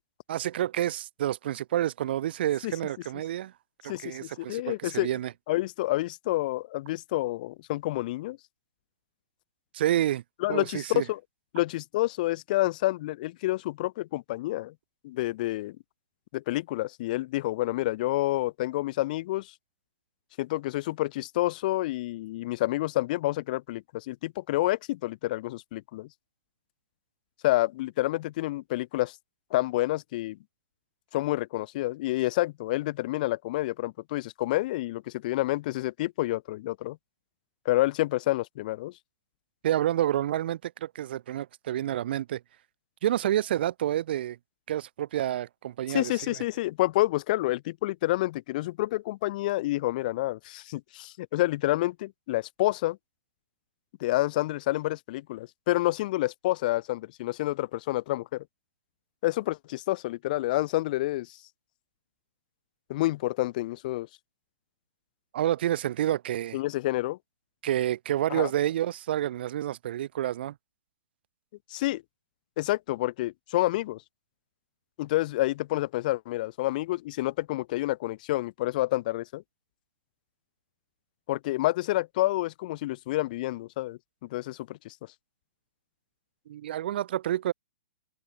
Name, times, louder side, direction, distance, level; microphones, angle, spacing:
voice 1, 0.3-3.5 3.8-5.3 9.7-10.2 10.5-11.0 39.6-42.4 43.0-44.4 44.7-46.4 65.3-66.6 67.6-70.5 86.5-87.5, right 12 dB, 60° right, 0.4 m, -29 dB
voice 2, 3.9-5.1 5.5-8.4 10.4-11.2 11.5-14.7 15.0-15.8 16.3-19.5 20.4-26.1 27.4-29.2 29.5-30.4 31.1-37.0 37.7-38.9 45.9-53.0 54.0-58.4 59.2-61.4 62.9-64.1 66.5-67.2 68.3-68.5 71.7-72.0 72.6-74.0 75.0-79.4 81.3-84.9, left 17 dB, 45° left, 0.3 m, -28 dB
hypercardioid pair, 140°, 6 cm